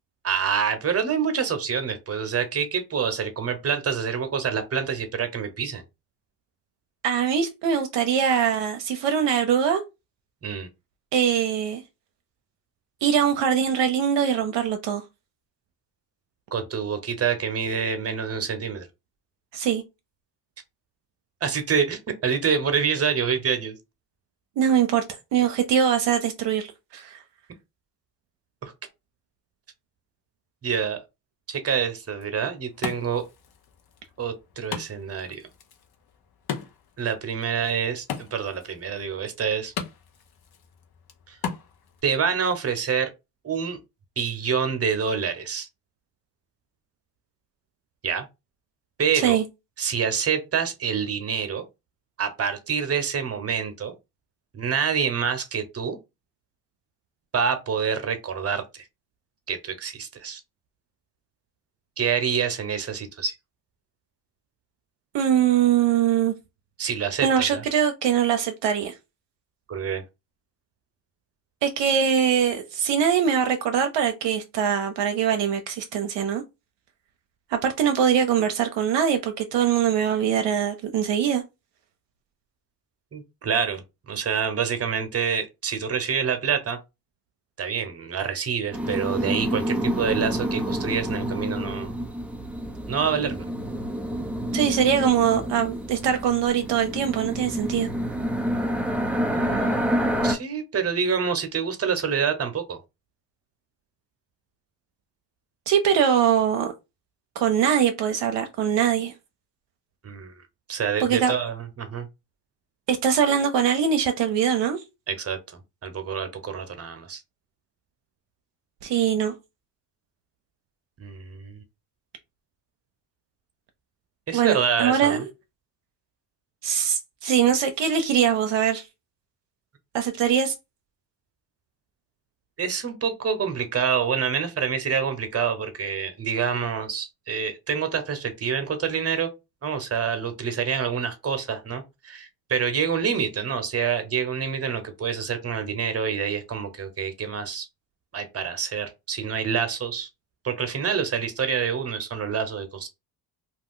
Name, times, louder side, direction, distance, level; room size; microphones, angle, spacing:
voice 1, 0.2-5.8 10.4-10.7 16.5-18.9 21.4-23.7 28.6-28.7 30.6-31.0 31.5-33.2 34.2-35.4 37.0-39.7 41.3-41.4 42.0-43.1 43.4-43.8 44.2-45.7 48.0-48.3 49.0-49.4 49.8-51.6 52.2-53.9 54.6-56.0 57.3-58.9 59.5-60.4 62.0-63.3 66.8-67.6 69.7-70.0 83.1-86.8 87.6-92.0 92.9-93.4 99.3-99.8 100.2-102.8 110.0-110.3 110.7-112.1 115.1-115.4 115.8-117.2 121.0-121.6 124.3-125.2 132.6-139.3 139.6-147.7 148.1-150.1 150.4-152.9, right 7 dB, 30° right, 0.9 m, -27 dB
voice 2, 7.0-9.8 11.1-11.8 13.0-15.0 19.5-19.8 24.6-25.0 25.3-27.2 49.1-49.4 65.1-66.4 67.2-68.9 71.6-76.4 77.5-81.4 94.5-97.9 105.7-106.7 107.4-109.1 111.0-111.3 112.9-114.8 118.8-119.3 124.3-125.2 126.6-128.9 129.9-130.5, right 8 dB, 65° right, 0.6 m, -22 dB
Wood, 32.0-42.0, left 7 dB, 50° left, 0.8 m, -39 dB
sound 1, 88.7-100.4, equal, 5° right, 0.5 m, -28 dB
2.5 x 2.3 x 3.6 m
supercardioid pair, 70°, 46 cm